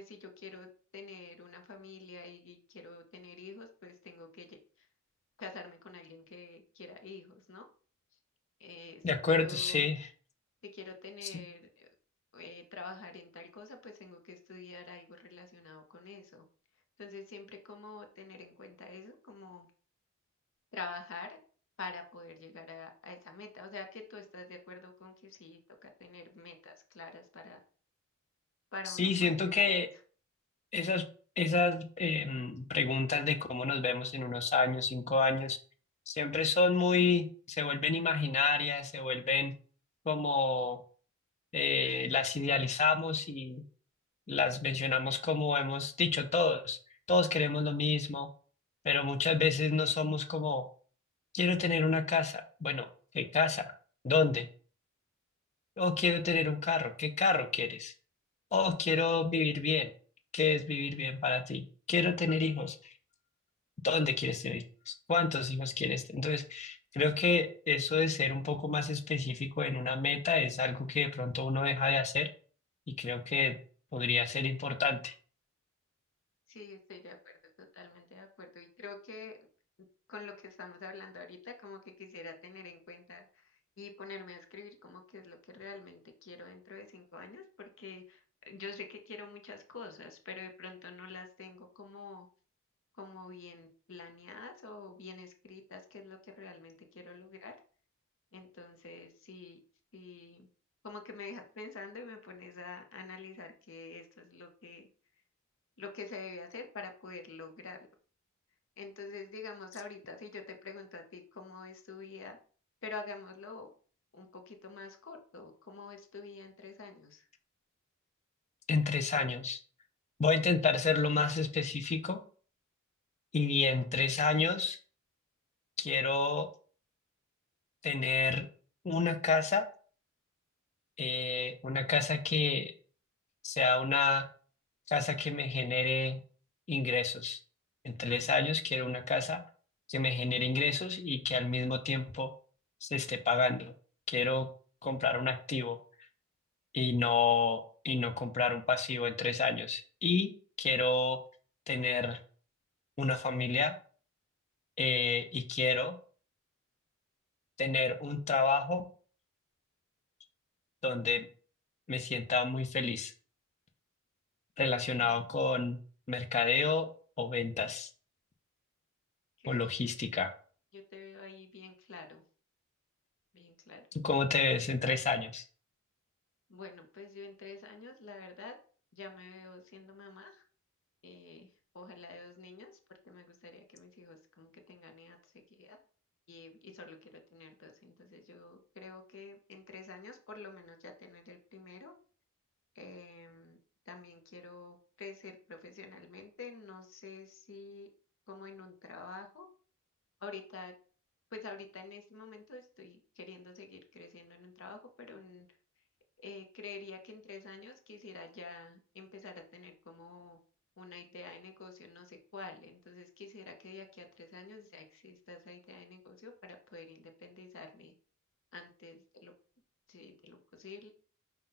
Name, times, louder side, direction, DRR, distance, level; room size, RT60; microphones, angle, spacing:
voice 1, 0.0-4.9 5.4-7.7 8.6-9.9 10.6-11.9 12.3-16.4 17.0-19.7 20.7-21.4 21.8-27.6 28.7-29.9 76.5-79.4 79.8-92.3 93.0-97.6 98.3-99.6 99.9-100.5 100.8-104.9 105.8-107.9 108.8-112.4 112.8-113.7 114.1-117.3 165.0-165.3 169.4-169.9 170.7-172.2 173.3-173.9 176.5-178.6 178.9-180.4 181.0-181.5 181.7-185.8 186.3-191.9 192.7-193.6 193.9-197.9 198.3-199.5 200.2-200.8 201.3-205.5 206.2-210.4 210.8-217.9 218.5-219.3 219.9-220.9, left 4 dB, 65° left, 6 dB, 0.7 m, -48 dB
voice 2, 9.0-10.0 29.0-29.9 30.7-31.0 31.4-35.6 36.1-39.5 40.1-40.8 41.5-43.6 44.3-46.8 47.1-48.3 48.8-50.6 51.3-52.9 53.1-53.7 54.0-54.5 55.8-57.9 58.5-59.9 60.3-62.9 63.8-72.3 72.9-73.6 73.9-75.1 118.7-119.6 120.2-122.2 123.3-124.8 125.8-126.5 127.8-128.5 128.8-129.6 131.0-132.7 133.4-134.3 134.9-136.2 136.7-137.4 137.8-139.4 139.9-142.3 142.8-143.7 144.1-144.5 144.8-145.8 146.7-150.3 150.6-151.2 151.7-152.2 153.0-153.7 154.8-156.0 157.6-158.9 160.8-161.3 161.9-163.1 164.6-165.8 166.1-166.9 167.2-167.9 169.5-170.3 174.0-175.4, left 4 dB, 35° left, 9 dB, 0.4 m, -30 dB
5.4 x 2.3 x 3.8 m, 0.42 s
head